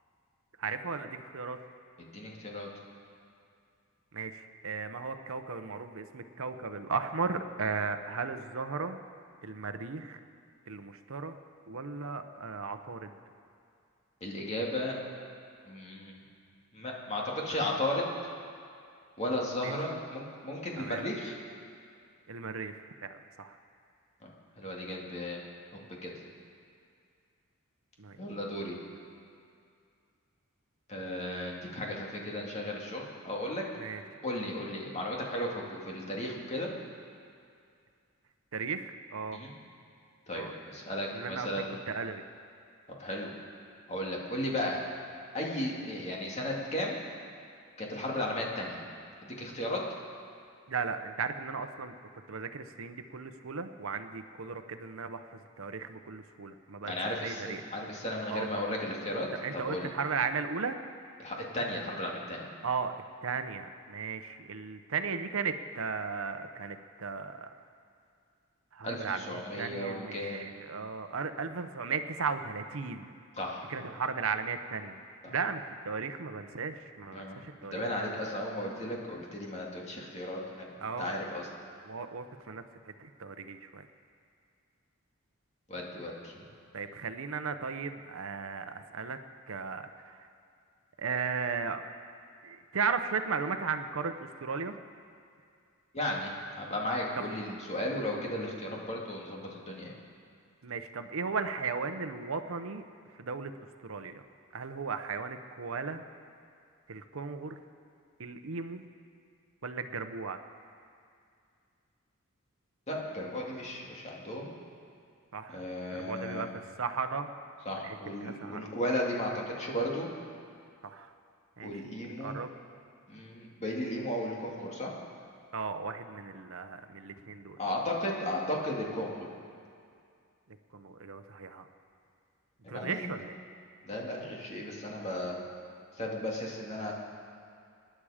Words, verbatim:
عارفها ولا اديك اختيارات؟ اديني اختيارات. ماشي. آه ما هو الكوكب المعروف باسم الكوكب الأحمر؟ آه هل الزهرة، المريخ، المشتري، ولا آه عطارد؟ الإجابة مم، ما, ما أعتقدش عطارد ولا ماشي. الزهرة. ممكن ممكن تمام. المريخ. المريخ فعلا صح. آه، حلوة دي، جت بحب كده. نايس. يلا دوري. آه، اديك حاجة خفيفة كده نشغل الشغل او اقول لك. ماشي. قول لي قول لي معلوماتك حلوة في في التاريخ وكده. تاريخ اه. مهم. طيب اه. اسألك لأن أنا أصلا مثلا. كنت أدبي. طب حلو. اقول لك قول لي بقى. اي يعني سنة كام كانت الحرب العالمية التانية؟ اديك اختيارات. لا لا، أنت عارف إن أنا أصلا كنت بذاكر السنين دي بكل سهولة، وعندي قدرة كده إن أنا بحفظ التواريخ بكل سهولة، ما يعني بنساش عارف أي الس... تاريخ. عارف السنة من غير اه. ما اقول لك الاختيارات. أنت أنت طب قلت قول. الحرب العالمية الأولى. الح... التانية، الحرب العالمية التانية. اه التانية. ماشي. التانية دي كانت آه كانت آه الحرب العالمية ألف وتسعمية التانية مش وكام. اه ألف وتسعمية تسعة وتلاتين. دي صح. كانت الحرب العالمية التانية. صح. لا أنا في التواريخ ما بنساش ما اه بنساش انت التواريخ باين عليك خالص. اصلا، اول ما قلت لك قلت لي ما تقوليش اختيارات وحاجة، انت اه. عارف اصلا. وا- واثق من نفسي في حتة التواريخ شوية. ودي ودي. طيب خلينا أنا طيب آه أسألك آه آه تعرف شوية معلومات عن قارة أستراليا؟ يعني هبقى معاك، طب قول لي السؤال ولو كده الاختيارات برضو ونظبط الدنيا يعني. ماشي. طب ايه هو الحيوان الوطني في دولة استراليا؟ هل هو حيوان الكوالا، الكونغر، الايمو، ولا الجربوع؟ لا الجربوع دي مش مش عندهم. صح. الجربوع ده بيبقى في آه الصحراء، في صح، حتة كده وال... صحراء. والكوالا دي ما اعتقدش برضو. صح. ماشي والايمو. بتقرب. مم، باقي لي الايمو او الكونغر صح. اه واحد من ال من الاتنين دول. اعتقد اعتقد الكونغر. الكونغر اجابة صحيحة. انت عيب بتغش عليك. ولا ايه؟ لا لا غش ايه، بس انا بستخدم بقى سياسة ان انا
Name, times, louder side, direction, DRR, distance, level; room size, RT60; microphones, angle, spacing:
voice 1, 0.6-1.6 4.1-9.0 9.4-10.2 10.7-11.4 11.7-13.2 19.6-20.0 20.8-21.1 22.3-23.6 28.0-28.2 33.8-34.2 38.5-39.4 40.4-40.5 41.1-42.2 50.7-51.9 52.3-56.9 57.2-57.6 58.3-58.7 59.4-60.8 62.6-62.9 63.2-67.5 68.7-73.1 73.7-75.0 75.3-77.8 80.8-81.1 81.9-83.9 86.7-89.2 89.5-90.3 91.0-91.8 92.4-94.7 97.2-97.3 100.6-102.8 103.1-103.5 103.8-104.2 104.5-106.0 106.9-107.6 108.2-108.8 109.6-110.4 115.3-115.6 116.0-116.5 116.8-117.3 117.8-118.7 120.8-121.1 121.6-122.5 125.5-127.6 130.5-131.7 132.7-133.4, right 5 dB, 75° right, 9 dB, 0.8 m, -36 dB
voice 2, 2.0-2.7 14.2-15.0 15.7-16.2 16.7-18.1 19.2-21.3 24.2-24.3 24.6-25.4 25.7-26.2 28.2-28.8 30.9-33.6 34.2-36.7 39.3-39.5 40.3-41.8 43.0-43.3 43.9-44.8 45.3-47.0 47.8-48.8 49.2-49.8 56.8-59.9 61.2-62.5 68.8-70.5 73.4-73.6 75.2-75.3 77.1-77.4 77.7-81.5 85.7-86.5 95.9-96.3 96.6-99.9 112.9-114.5 115.5-116.5 117.7-120.1 121.6-122.3 123.1-124.9 127.6-129.3 132.6-133.1 133.8-135.4 135.9-136.9, left 1 dB, 30° left, -2 dB, 2.3 m, -35 dB
26.0 x 10.0 x 5.0 m, 2.4 s
head